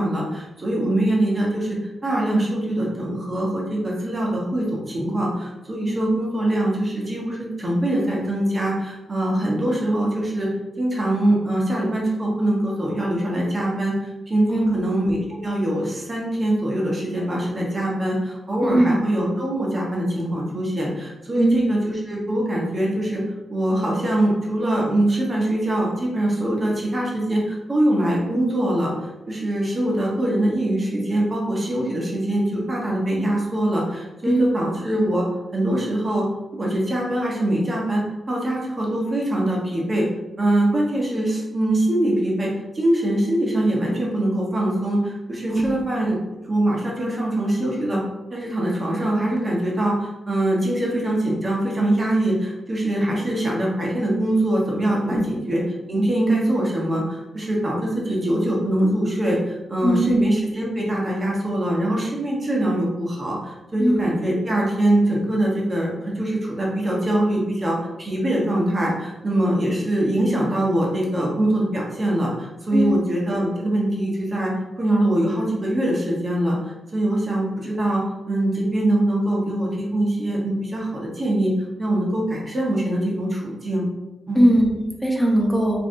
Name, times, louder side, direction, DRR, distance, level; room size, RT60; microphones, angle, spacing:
voice 1, 0.0-10.5 10.8-23.2 23.5-28.9 29.3-35.3 35.5-36.3 36.6-40.1 40.4-48.0 48.3-55.6 55.9-81.5 81.8-83.9 84.3-84.5, right 1 dB, 30° right, -3 dB, 0.9 m, -23 dB
voice 2, 14.5-14.8 18.6-18.9 21.4-21.6 34.2-34.4 45.5-45.8 55.1-55.2 59.8-60.2 63.8-64.0 72.7-73.0 84.3-85.8, right 1 dB, 5° right, 0 dB, 0.5 m, -19 dB
3.1 x 2.6 x 2.6 m, 1.0 s
cardioid pair, 100°, 0 cm